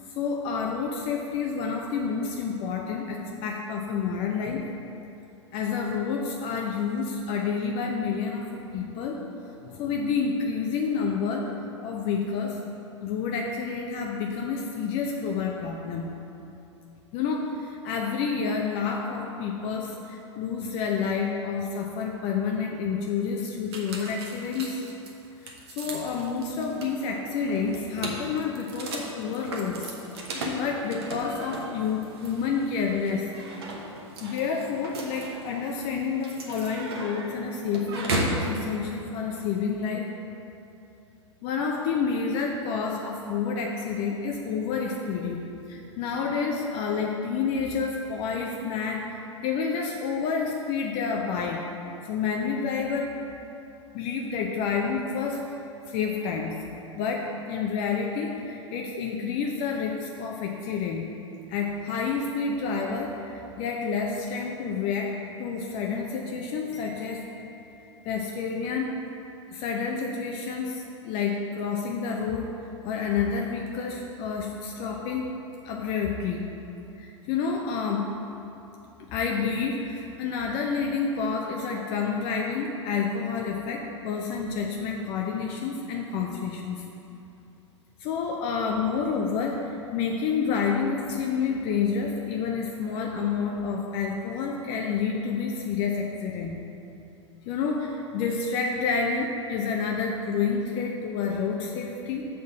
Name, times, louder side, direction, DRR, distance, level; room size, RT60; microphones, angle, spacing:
voice 1, 0.2-4.6 5.5-11.5 11.8-12.6 13.0-16.1 17.1-24.8 25.4-29.9 30.6-33.3 34.2-40.1 41.4-51.6 52.0-53.2 53.9-55.5 55.9-56.6 56.9-61.1 61.5-67.8 68.0-69.0 69.5-72.5 72.8-75.3 75.6-76.5 77.0-78.1 79.0-86.8 88.0-96.6 97.5-102.3, left 5 dB, 35° left, 0 dB, 0.5 m, -29 dB
sound 1, 23.7-38.5, right 2 dB, 55° right, 1.1 m, -36 dB
6.7 x 3.9 x 6.3 m, 2.9 s
figure-of-eight pair, 95°, 16 cm